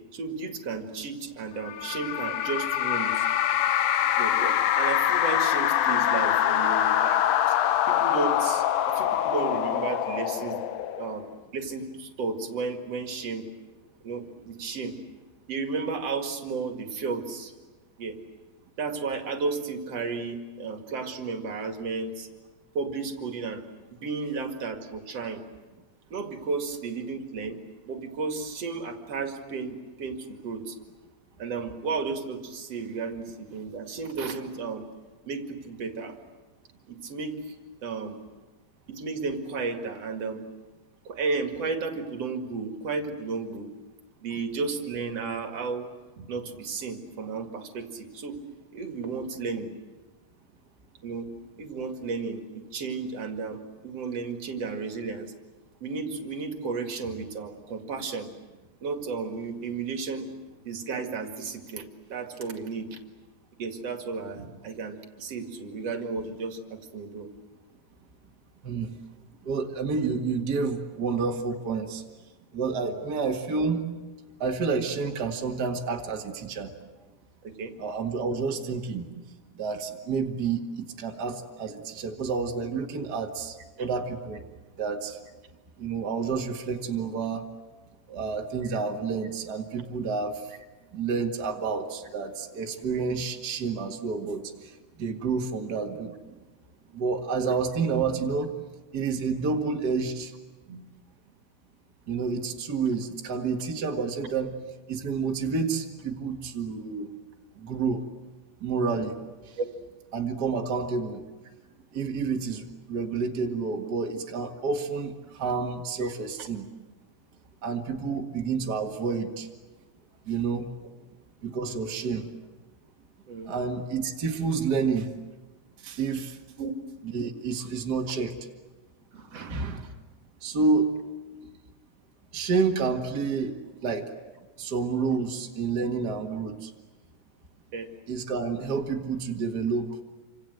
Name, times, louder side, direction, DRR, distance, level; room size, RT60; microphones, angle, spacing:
voice 1, 0.1-3.3 4.2-7.2 7.5-7.6 7.9-10.6 11.0-11.3 11.5-13.5 14.0-15.0 15.5-17.5 18.0-18.2 18.8-22.3 22.7-23.6 23.9-25.4 26.1-27.6 27.9-30.8 31.4-34.9 35.3-36.2 36.9-37.5 37.8-38.2 38.9-40.4 41.0-43.7 44.2-45.9 46.2-48.4 48.7-49.7 51.0-51.3 51.6-55.3 55.8-58.3 58.8-60.3 60.6-63.0 63.6-67.3 72.8-73.0 77.4-77.7 88.6-88.8 97.4-97.5 100.7-100.8 109.6-109.7 116.0-116.1 123.3-123.5 126.6-126.7 129.1-129.6 137.7-137.9, right 4 dB, 45° right, 5 dB, 2.5 m, -33 dB
sound 1, 1.7-11.3, left 11 dB, 75° left, 2.8 m, -24 dB
voice 2, 68.6-68.9 69.4-72.0 72.5-73.8 74.4-76.7 77.8-79.1 79.5-84.4 84.8-85.2 85.8-87.5 88.1-90.5 90.9-96.4 96.9-98.5 98.9-100.3 102.1-104.6 104.9-107.1 107.5-108.1 108.6-109.2 109.4-109.6 110.1-111.2 111.9-116.7 117.6-119.5 120.2-120.8 121.4-122.3 123.4-125.1 125.8-126.4 127.1-128.4 129.5-129.9 130.4-131.0 131.4-131.5 132.3-134.1 134.6-136.7 138.1-140.0, right 4 dB, 65° right, 2 dB, 0.9 m, -29 dB
28.5 x 26.5 x 7.9 m, 1.2 s
omnidirectional pair, 5.1 m